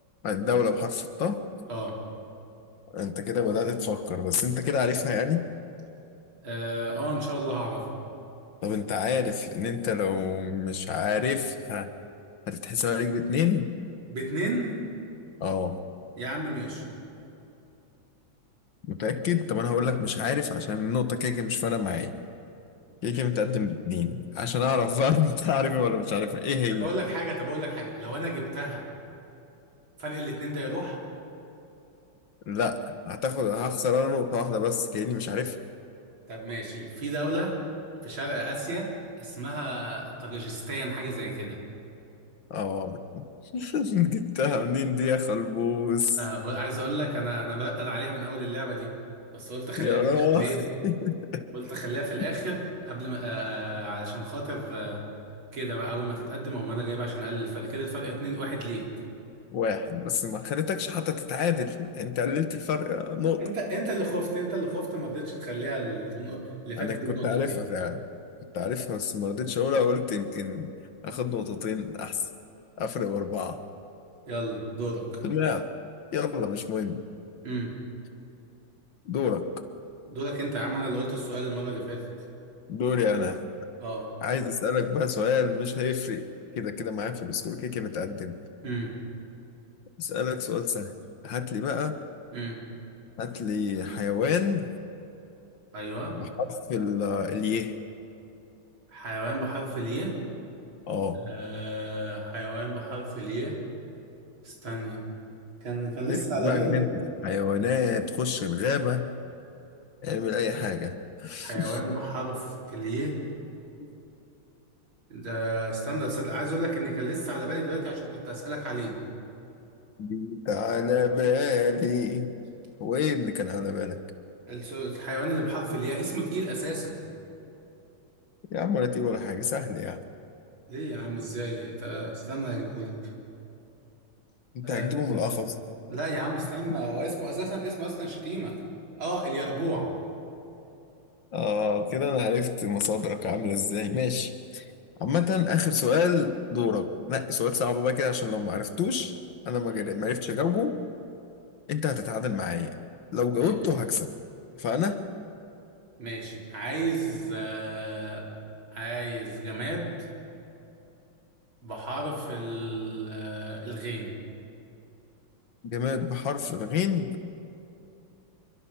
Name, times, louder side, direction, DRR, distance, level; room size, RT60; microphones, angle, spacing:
voice 1, 0.2-1.4 2.9-5.4 8.6-11.9 12.5-13.7 15.4-15.8 18.9-22.1 23.0-26.9 32.5-35.6 42.5-43.2 43.5-46.2 49.8-51.4 59.5-63.4 66.8-68.0 68.5-70.7 71.0-72.2 72.8-73.6 75.2-75.7 76.1-77.0 79.1-79.5 82.7-83.4 84.2-86.2 86.6-88.4 90.0-90.9 91.2-92.0 93.2-94.7 96.1-97.7 100.9-101.2 106.1-109.1 110.0-110.9 111.2-111.8 120.0-122.3 122.8-124.0 128.5-130.0 134.5-135.6 141.3-144.6 145.0-149.2 149.5-150.8 151.7-152.8 153.1-154.1 154.6-155.0 165.6-167.1, left 6 dB, 70° left, 8 dB, 1.9 m, -27 dB
voice 2, 6.4-7.8 14.1-14.7 16.2-16.9 23.1-23.5 26.7-28.8 30.0-31.0 36.3-37.5 38.0-38.9 39.2-41.6 46.2-48.9 49.3-50.0 50.3-50.6 51.5-55.0 55.5-58.8 63.4-67.6 74.3-75.0 77.4-77.7 80.0-82.0 83.8-84.1 88.6-88.9 92.3-92.6 95.7-96.1 98.9-100.1 101.1-103.5 104.4-105.0 105.6-106.8 111.4-113.1 115.1-118.9 124.5-127.0 130.7-132.9 134.6-135.6 135.8-138.5 139.0-139.9 149.5-149.6 153.4-153.5 156.0-158.2 158.7-159.9 161.6-164.1, right 1 dB, 80° right, -2 dB, 4.9 m, -32 dB
27.5 x 23.0 x 5.9 m, 2.9 s
omnidirectional pair, 2.2 m